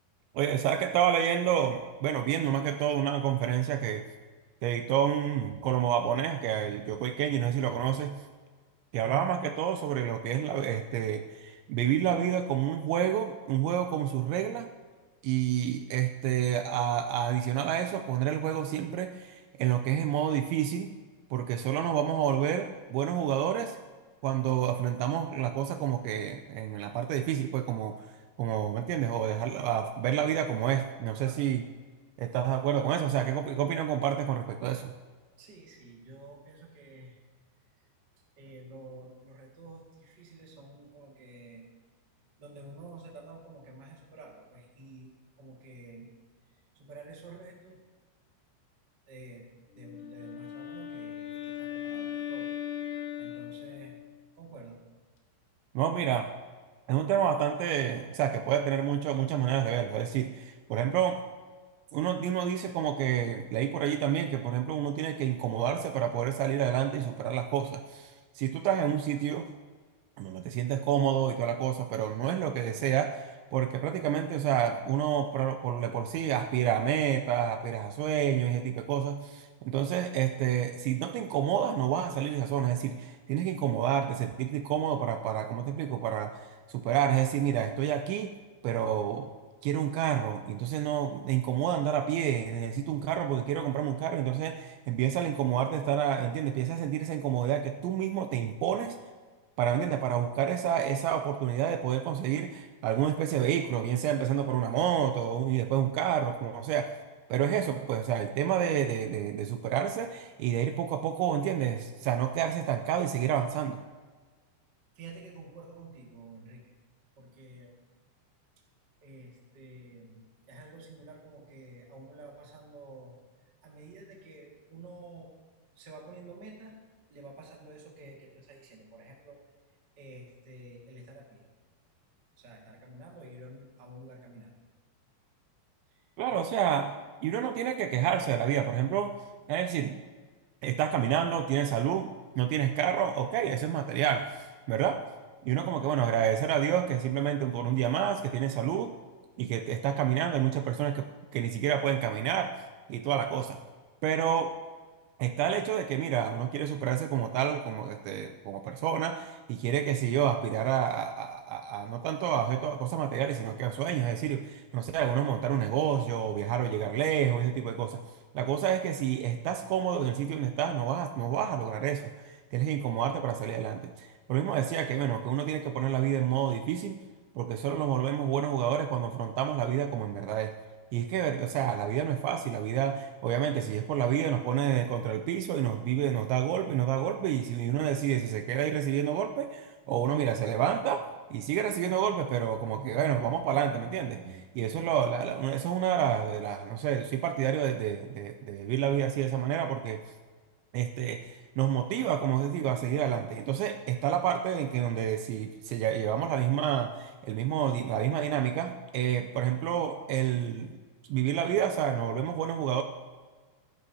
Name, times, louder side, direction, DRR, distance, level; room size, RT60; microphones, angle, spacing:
voice 1, 0.3-4.1 4.6-8.2 8.9-14.7 15.2-20.9 21.3-23.8 24.2-28.1 28.4-31.6 32.2-34.9 55.8-56.3 56.9-61.2 61.9-69.5 70.2-88.3 88.6-89.3 89.6-99.0 99.6-107.0 107.3-113.8 136.2-137.0 137.2-139.2 139.5-140.0 140.6-145.0 145.4-148.9 149.4-152.6 152.9-153.6 154.0-154.6 155.2-168.0 168.3-177.0 177.4-180.6 180.9-200.0 200.7-210.8 211.1-212.8, right 10 dB, 80° right, 7 dB, 2.7 m, -29 dB
voice 2, 31.2-31.7 35.4-37.2 37.7-37.9 38.4-41.7 42.4-45.1 45.4-46.1 46.5-47.8 49.1-52.5 53.2-53.9 54.3-54.8 114.9-116.7 117.2-117.8 119.0-123.1 123.4-125.3 125.7-126.8 127.1-129.4 130.0-131.4 132.4-134.5 135.9-136.4 194.8-194.9, right 2 dB, 65° right, -2 dB, 1.0 m, -49 dB
Wind instrument woodwind instrument, 49.7-54.3, left 11 dB, 85° left, 3.8 m, -38 dB
16.0 x 12.5 x 2.8 m, 1.4 s
omnidirectional pair, 5.6 m